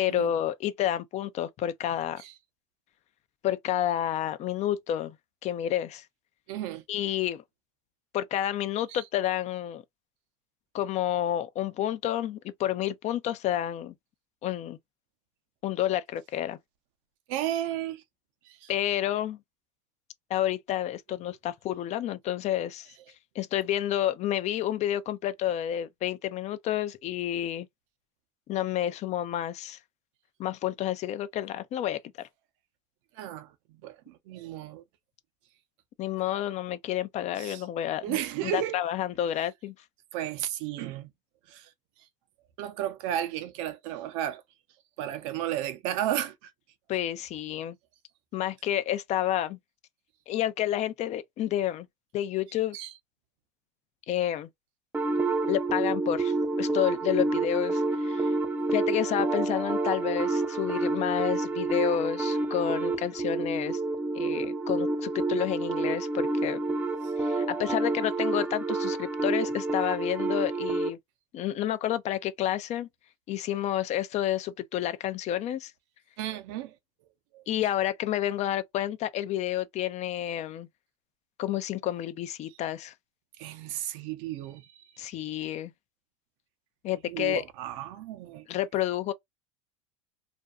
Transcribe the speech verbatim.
pero y te dan puntos por cada, por cada minuto que mires. Uh-huh. Y por cada minuto te dan como un punto y por mil puntos te dan un, un dólar, creo que era. Eh. Pero ahorita esto no está furulando, entonces estoy viendo, me vi un video completo de veinte minutos y no me sumó más, más puntos, así que creo que la, lo voy a quitar. Ah, bueno, ni modo. Ni modo, no me quieren pagar, yo no voy a andar trabajando gratis. Pues sí. No creo que alguien quiera trabajar para que no le den nada. Pues sí, más que estaba, y aunque la gente de, de, de YouTube eh, le pagan por esto de los videos, fíjate que estaba pensando en tal vez subir más videos con canciones eh, con subtítulos en inglés, porque a pesar de que no tengo tantos suscriptores, estaba viendo y no me acuerdo para qué clase hicimos esto de subtitular canciones. Uh-huh. Y ahora que me vengo a dar cuenta, el video tiene como cinco mil visitas. ¿En serio? Sí. Fíjate que wow. reprodujo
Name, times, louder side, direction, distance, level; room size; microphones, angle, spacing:
voice 1, 0.0-2.2 3.4-5.2 5.4-6.0 6.9-7.4 8.1-9.8 10.7-13.9 14.4-14.8 15.6-16.6 18.7-19.4 20.3-22.9 23.4-27.7 28.5-29.8 30.4-32.3 36.0-38.2 38.4-39.7 46.9-47.8 48.3-49.6 50.3-51.9 52.1-52.8 54.1-54.5 55.5-58.3 58.7-63.8 64.1-66.6 67.2-71.0 71.3-72.9 73.3-75.7 77.5-80.7 81.4-82.9 85.0-85.7 86.8-87.4 88.5-89.1, left 12 dB, 40° left, 0.4 m, -30 dB
voice 2, 6.5-6.8 8.9-9.0 17.3-18.0 18.4-18.7 33.1-34.8 37.4-37.6 38.0-38.8 40.1-41.1 41.5-41.7 42.6-44.4 45.0-46.5 52.7-52.9 76.2-76.8 77.3-77.4 83.4-84.9 87.0-88.5, right 12 dB, 70° right, 0.6 m, -33 dB
sound 1, 54.9-70.9, right 3 dB, 10° right, 0.5 m, -28 dB
2.5 x 2.2 x 2.4 m
hypercardioid pair, 95°, 17 cm